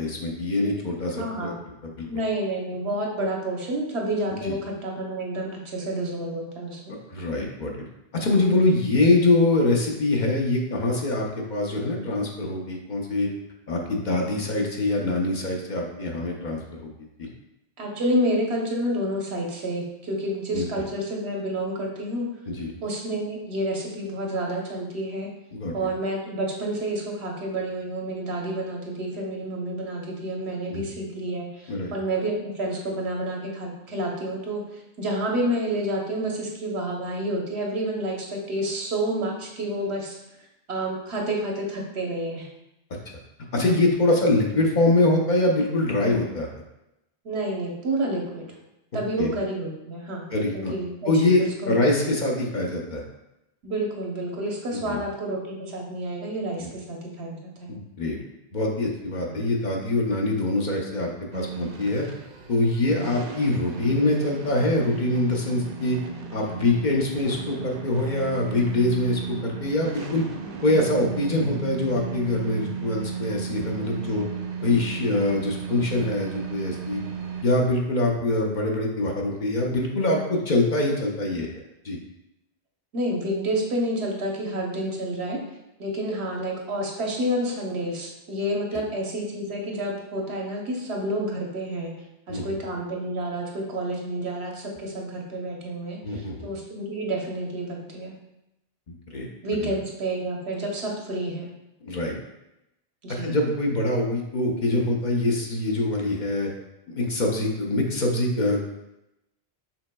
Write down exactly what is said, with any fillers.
इसमें कि ये नहीं छोटा सा हाँ, हाँ। बिल्कुल। नहीं, नहीं, नहीं, बहुत बड़ा पोर्शन तभी जाके जी। वो खट्टापन एकदम अच्छे से डिसॉल्व होता है उसमें। Right, got it. अच्छा मुझे बोलो ये जो रेसिपी है ये कहाँ से आपके पास जो है ना ट्रांसफ़र हो गई? कौन सी आपकी दादी साइड से या नानी साइड से आपके यहाँ में ट्रांसफ़र हो गई थी? एक्चुअली मेरे कल्चर में दोनों साइड से, क्योंकि जिस जी, कल्चर से मैं बिलॉन्ग करती हूँ, जी, उसमें ये रेसिपी बहुत ज़्यादा चलती है गॉट इट। और मैं तो बचपन से ही इसको खा के बड़ी हुई हूँ। मेरी दादी बनाती थी, फिर मेरी मम्मी बनाती थी, अब मैंने भी जी, सीख ली है राइट, और मैं भी अपने फ्रेंड्स को बना-बना के खा खिलाती हूँ। तो जहाँ भी मैं ले जाती हूँ, बस इसकी वाह-वाही होती है। Everyone likes the test so much कि वो बस अ, खाते-खाते थकते नहीं हैं। अच्छा। अच्छा ये थोड़ा-सा लिक्विड फ़ॉर्म में होता है या बिल्कुल ड्राई होता है? नहीं, नहीं, पूरा लिक्विड, तभी वो ओके, करी होती है। हाँ, करी हाँ। क्योंकि तो ये वेजिटेबल्स को मिक्स राइस के करके। साथ ही खाया जाता है? बिल्कुल, बिल्कुल, इसका जी, स्वाद आपको रोटी के साथ नहीं आएगा, ये राइस के साथ ही खाया जाता है। ग्रेट। बहुत ही अच्छी बात है। ये दादी और नानी दोनों साइड से आपके पास पहुँची है। तो ये आपकी रूटीन में चलता है, रूटीन इन द सेंस कि आप वीकेंड्स में इसको करते हो या वीकडेज़ में इसको करते हो या बिल्कुल कोई ऐसा ओकेजन होता है जो आपके घर में रिचुअल्स कोई ऐसी है मतलब जो कोई श जो फंक्शन है, जो कोई ऐसी या बिल्कुल आप बड़े-बड़े त्योहारों पे या बिल्कुल आपको चलता ही चलता ये है? जी। नहीं, वीकडेज़ पे नहीं चलता कि हर दिन चल रहा है, लेकिन हाँ, लाइक और स्पेशली ऑन संडेज़, ये जी। मतलब ऐसी चीज़ है कि जब होता है ना कि सब लोग घर पे हैं, आज हुँ, कोई हुँ। काम पे नहीं जा रहा, आज कोई कॉलेज नहीं जा रहा, आज सब के सब घर पे बैठे हुए हैं, हुँ, हुँ, हुँ। तो उस दिन तो ये डेफ़िनेटली बनती है, ग्रेट, बढ़िया। वीकेंड्स पे या फिर जब सब फ्री हैं। राइट। अच्छा जी। जब कोई बड़ा कोई तो ओकेजन होता है ये स ये जो वाली है मिक्स सब्ज़ी मिक्स सब्ज़ी का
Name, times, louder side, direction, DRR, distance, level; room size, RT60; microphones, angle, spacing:
voice 1, 0.0-1.5 2.0-2.1 4.4-4.5 6.9-7.7 8.1-13.3 13.7-17.3 20.5-20.7 22.5-22.7 25.5-25.9 30.7-30.8 31.7-31.9 43.5-46.5 49.2-49.3 50.3-50.7 51.1-53.0 54.7-55.0 56.6-56.7 57.7-58.2 58.5-62.1 62.5-66.0 66.3-70.2 70.6-74.3 74.6-77.0 77.4-81.5 81.8-82.0 92.3-92.6 96.0-96.5 98.9-99.3 99.6-99.7 101.8-102.1 103.1-106.5 106.9-108.7, left 2 dB, 50° left, 0 dB, 0.8 m, -24 dB
voice 2, 1.2-1.5 2.1-7.0 8.4-8.5 17.8-22.2 22.8-25.3 25.7-34.6 35.0-40.2 40.7-42.5 47.2-48.5 48.9-50.2 50.5-51.8 53.6-57.7 59.3-59.4 62.8-63.2 82.9-85.4 85.8-91.9 92.3-98.1 99.4-101.5 103.0-103.3, right 1 dB, 90° right, -1 dB, 1.2 m, -29 dB
sound 1, 61.3-77.4, right 7 dB, 65° right, 0.8 m, -34 dB
5.8 x 3.9 x 2.2 m, 0.90 s
omnidirectional pair, 1.1 m